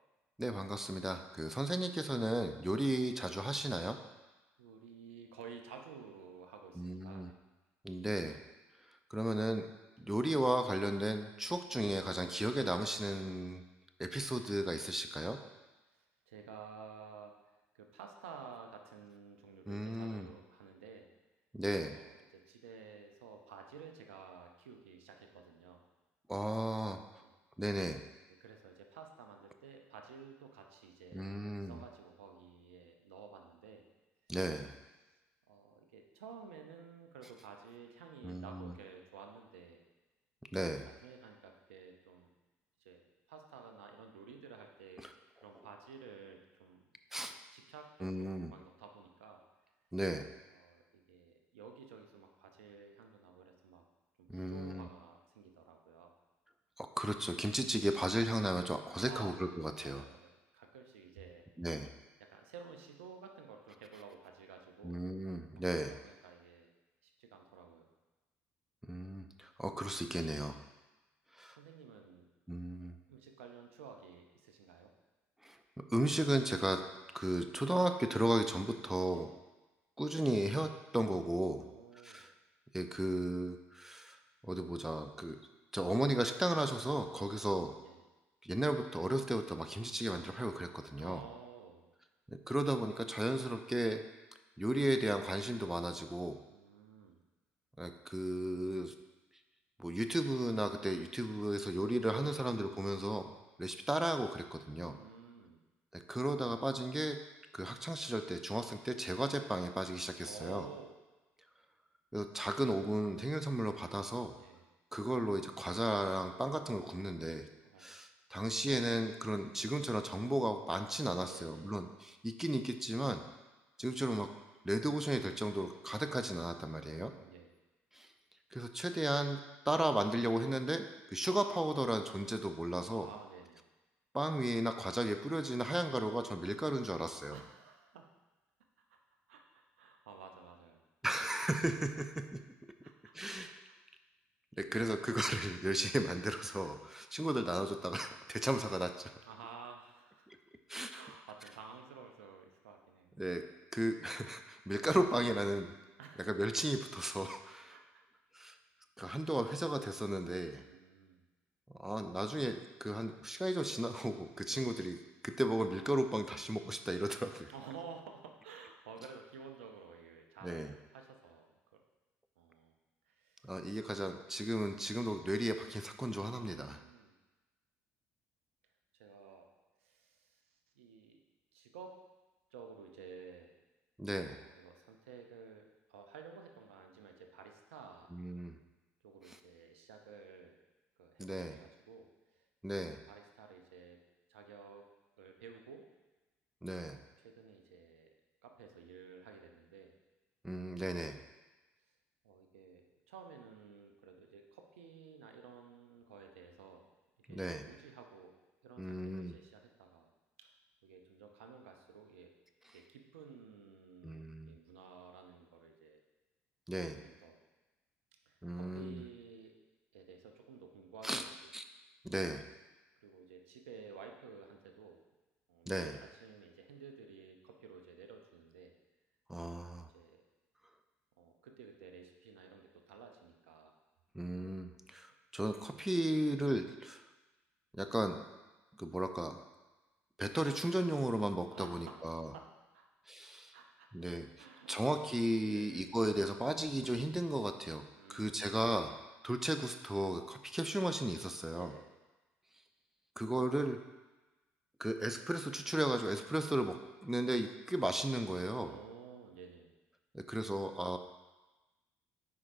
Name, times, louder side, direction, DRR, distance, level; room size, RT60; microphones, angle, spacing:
voice 1, 0.4-4.0 6.8-7.3 7.8-8.4 9.1-9.7 10.0-13.6 14.0-15.4 19.7-20.3 21.5-22.0 26.3-27.0 27.6-28.0 31.1-31.8 34.3-34.7 38.2-38.7 40.5-40.9 47.1-47.4 48.0-48.5 49.9-50.3 54.3-54.9 56.8-60.0 61.6-61.9 64.8-65.9 68.9-70.6 71.4-71.6 72.5-72.9 75.4-75.6 75.9-76.8 77.1-79.3 80.0-81.7 82.0-82.3 82.7-85.4 85.7-87.7 88.4-91.2 92.3-94.0 94.6-96.4 97.8-98.9 99.8-103.3 103.6-105.0 105.9-107.2 107.5-110.7 112.1-114.3 114.9-117.5 117.8-123.2 123.8-124.3 124.6-127.1 127.9-128.1 128.5-129.4 129.7-133.1 134.1-137.4 141.0-142.4 143.1-143.6 144.6-149.1 150.3-150.4 150.7-151.0 153.2-153.4 153.7-155.7 156.2-157.8 158.3-158.5 159.0-160.6 161.8-165.0 165.2-167.5 170.4-170.7 173.4-176.8 184.0-184.4 188.1-188.6 191.2-191.6 192.6-193.0 196.6-197.0 200.4-201.2 207.3-207.7 208.8-209.4 214.0-214.5 216.7-217.0 218.4-219.0 221.0-221.2 221.5-221.6 222.0-222.4 225.7-226.0 229.3-229.9 234.1-237.0 237.7-238.2 238.8-239.4 240.2-242.3 243.1-243.5 243.9-244.3 244.7-247.8 248.1-248.9 249.2-251.7 253.2-253.8 254.8-258.7 260.1-261.0, right 1 dB, 5° right, 7 dB, 0.5 m, -35 dB
voice 2, 4.6-7.4 16.3-17.5 17.7-21.1 21.8-25.8 27.2-27.3 28.4-33.8 35.5-39.8 40.8-42.3 42.8-43.0 43.3-45.0 45.3-46.8 47.2-49.4 50.5-53.8 54.2-56.1 59.0-59.3 59.8-61.4 62.2-65.0 65.5-66.7 67.0-67.9 71.5-72.3 73.1-74.9 79.1-79.3 81.5-82.2 87.1-87.5 87.8-88.0 91.0-91.9 96.5-97.2 102.2-102.4 104.8-105.6 106.3-106.6 110.2-110.9 114.3-114.7 117.6-117.9 121.2-121.8 126.5-127.5 132.9-133.7 137.3-138.1 138.9-139.0 139.3-140.8 142.8-143.3 143.7-143.8 149.2-150.3 150.7-153.1 156.0-156.3 157.4-158.0 160.6-161.2 164.5-164.7 167.5-171.8 172.4-172.7 173.1-173.8 176.4-177.1 179.0-179.5 179.8-180.4 180.8-181.2 181.5-181.9 182.5-183.5 184.2-188.1 189.0-190.6 191.0-192.1 192.3-192.4 193.0-194.0 194.3-194.8 195.2-195.8 196.9-198.1 198.4-199.9 202.2-206.9 207.3-208.3 208.6-210.1 210.4-210.5 210.8-212.3 212.7-216.0 216.7-217.4 218.3-219.5 219.9-221.5 223.0-225.0 225.5-228.7 229.6-230.2 231.2-233.7 234.6-234.8 235.7-235.8 241.5-242.4 242.7-242.9 243.5-243.9 244.4-244.8 245.5-245.8 247.9-248.8 251.5-251.9 258.6-259.7, right 6 dB, 80° right, 5 dB, 0.5 m, -53 dB
9.5 x 4.6 x 2.5 m, 1.1 s
hypercardioid pair, 50°, 7 cm